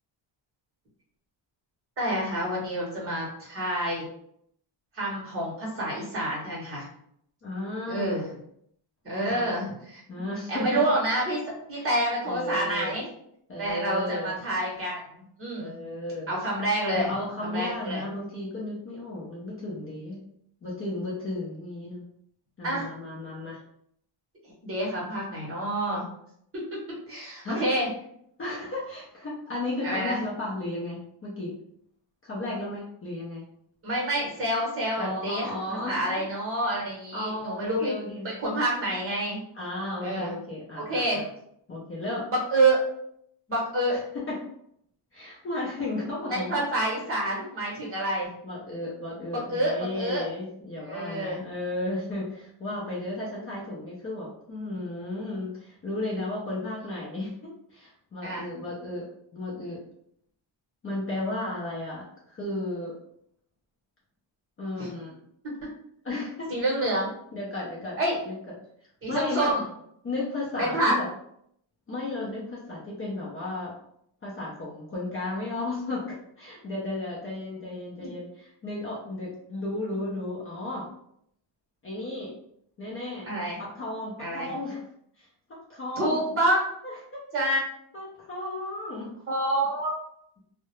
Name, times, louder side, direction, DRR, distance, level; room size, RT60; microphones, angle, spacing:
voice 1, 2.0-4.1 4.9-6.8 7.9-8.2 9.0-10.0 10.5-11.4 11.7-13.1 13.6-15.7 16.3-17.1 17.4-18.0 22.6-22.9 24.6-26.0 26.5-26.8 27.1-27.9 29.8-30.2 33.8-35.4 35.7-37.9 38.2-39.4 40.0-40.3 40.7-41.2 42.3-42.8 43.5-44.0 46.3-48.3 49.5-50.2 50.8-51.4 58.2-58.5 64.8-64.9 65.4-65.7 66.5-67.1 68.0-68.2 69.0-69.6 70.6-70.9 83.3-83.6 84.2-84.5 86.0-86.6 87.3-87.6 89.3-89.9, right 1 dB, 30° right, -4 dB, 0.9 m, -28 dB
voice 2, 7.4-8.4 9.2-9.5 10.1-10.9 11.7-11.9 12.2-13.0 13.5-14.4 15.6-16.4 16.9-20.2 20.6-22.0 22.6-23.6 27.4-27.7 28.4-31.5 32.2-33.4 35.0-36.1 37.1-38.3 38.8-38.9 39.5-41.3 41.7-42.2 43.9-44.0 44.3-44.4 45.1-46.6 47.3-47.4 48.4-59.0 59.3-59.8 60.8-62.9 64.6-65.1 66.0-66.5 67.3-68.0 68.3-68.4 69.1-69.5 70.0-71.1 71.9-73.7 74.2-80.9 81.8-82.3 82.8-83.3 83.6-84.8 85.2-86.2 86.8-87.2 87.9-89.1, left 2 dB, 30° left, -6 dB, 0.5 m, -34 dB
2.3 x 2.0 x 3.0 m, 0.71 s
cardioid pair, 170°, 46 cm